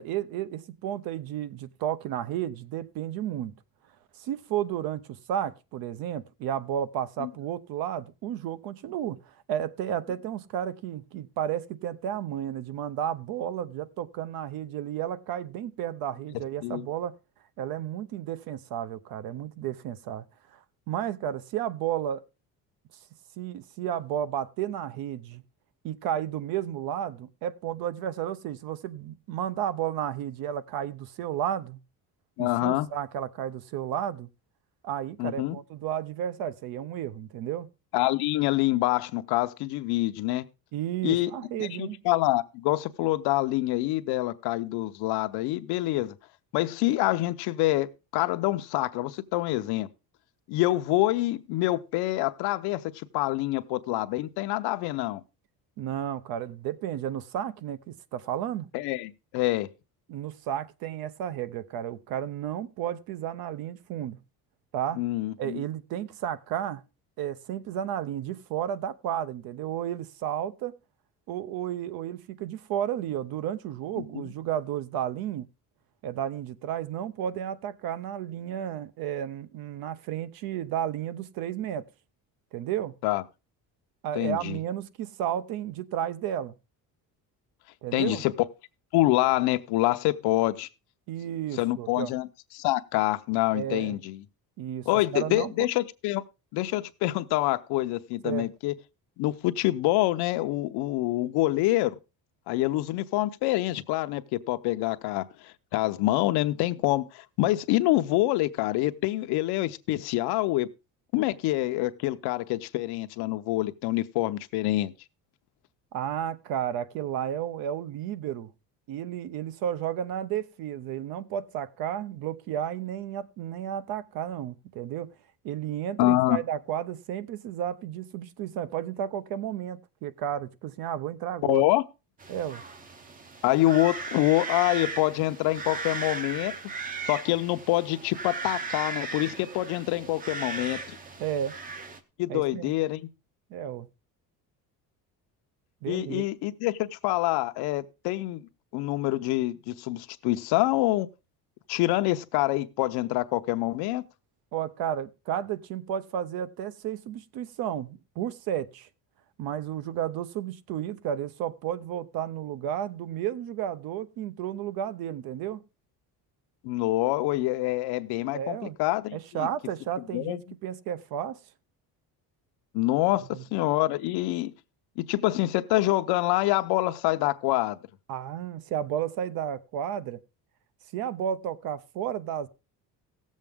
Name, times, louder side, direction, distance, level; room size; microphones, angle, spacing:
voice 1, 0.0-3.5 4.2-17.1 17.6-20.2 20.5-20.6 20.9-22.2 23.4-25.4 25.8-31.8 32.4-34.3 34.8-37.7 40.7-42.0 55.8-58.7 60.1-64.2 64.7-65.0 65.4-66.8 67.2-70.7 71.3-75.5 76.0-81.8 82.5-82.9 84.0-86.5 87.8-88.2 91.1-92.1 93.5-94.0 94.6-95.5 98.2-98.5 115.9-118.5 118.9-125.1 125.4-131.6 132.3-132.6 141.2-141.6 142.3-142.7 143.5-143.9 145.8-146.3 154.5-158.9 159.4-165.6 168.3-168.8 169.1-171.4 173.3-173.4 178.1-180.2 180.9-182.5, right 10 dB, 65° right, 0.7 m, -32 dB
voice 2, 32.4-32.9 35.2-35.6 37.9-40.5 41.0-41.3 41.6-46.1 46.5-49.9 50.5-55.2 58.7-59.7 65.0-65.6 74.0-74.1 83.0-83.2 84.2-84.6 87.9-88.3 88.9-90.7 91.5-92.3 92.5-94.2 94.9-96.2 96.5-98.7 99.2-102.0 102.5-110.7 111.1-114.9 126.0-126.4 131.5-131.8 133.4-136.5 137.1-141.0 142.2-143.1 145.9-151.1 151.7-154.0 166.6-169.5 170.1-170.4 172.7-174.5 175.0-177.8, left 17 dB, 80° left, 0.8 m, -26 dB
sound 1, 132.2-142.0, right 4 dB, 20° right, 0.6 m, -37 dB
17.0 x 7.4 x 3.5 m
cardioid pair, 175°, 39 cm